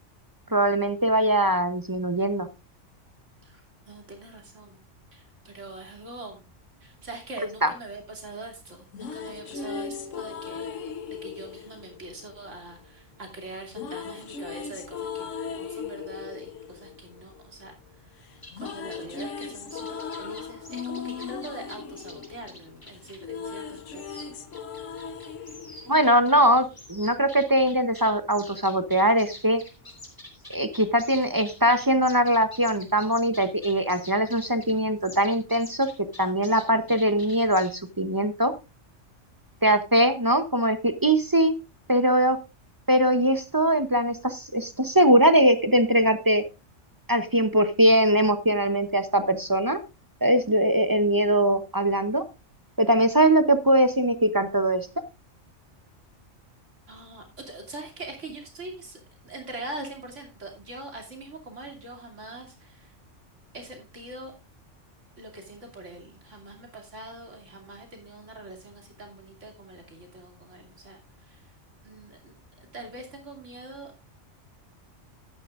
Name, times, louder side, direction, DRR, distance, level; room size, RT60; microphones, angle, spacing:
voice 1, 0.5-2.5 7.6-7.7 25.9-29.6 30.5-35.9 36.2-38.5 39.6-41.5 41.9-42.4 42.9-46.4 47.1-49.8 50.2-52.2 52.8-54.9, right 1 dB, 20° right, 10 dB, 0.7 m, -21 dB
voice 2, 3.4-4.8 5.1-6.5 6.8-10.7 11.1-17.7 18.6-24.3 56.9-62.9 63.5-64.3 65.2-71.4 71.8-73.9, right 2 dB, 75° right, 2 dB, 3.1 m, -43 dB
sound 1, 8.7-12.9 13.7-17.9 18.2-26.7, left 6 dB, 85° left, 1.4 m, -38 dB
sound 2, 18.3-37.7, left 1 dB, 15° left, 2.6 m, -47 dB
13.5 x 10.5 x 2.5 m, 0.27 s
omnidirectional pair, 1.3 m